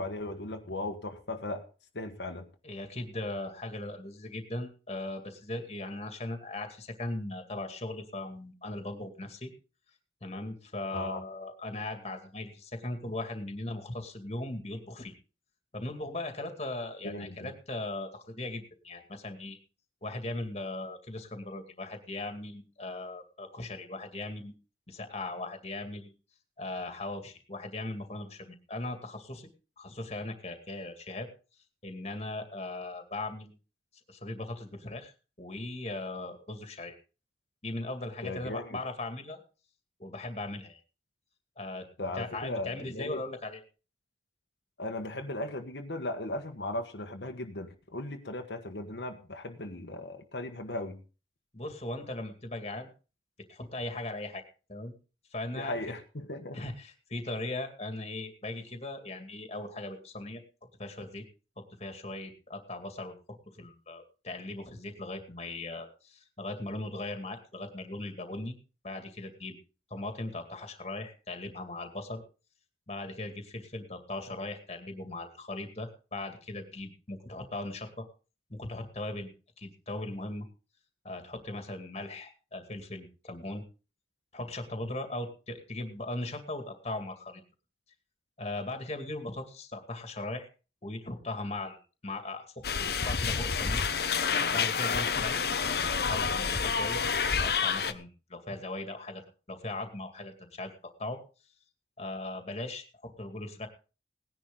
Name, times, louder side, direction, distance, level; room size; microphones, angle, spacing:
voice 1, 0.0-1.6 1.9-2.5 10.9-11.2 17.0-17.5 38.2-38.8 42.0-43.2 44.8-51.0 55.5-56.6, left 1 dB, 80° left, 1.5 m, -37 dB
voice 2, 2.6-9.5 10.2-15.2 15.7-19.6 20.0-24.5 24.9-26.1 26.6-29.5 29.8-31.3 31.8-33.5 34.1-36.9 37.6-39.4 40.0-40.8 41.6-41.9 42.2-43.6 51.5-52.9 53.5-54.4 54.7-54.9 55.3-55.8 56.5-60.4 60.8-61.2 61.6-68.5 68.8-69.6 69.9-72.2 72.9-78.1 78.5-79.3 79.6-80.5 81.0-83.6 84.3-87.4 88.4-90.5 90.8-91.8 92.0-93.9 94.5-95.5 96.0-99.2 99.5-101.2 102.0-103.7, left 2 dB, 35° left, 2.2 m, -38 dB
sound 1, 92.6-97.9, left 6 dB, 60° left, 0.9 m, -28 dB
18.0 x 10.5 x 3.9 m
head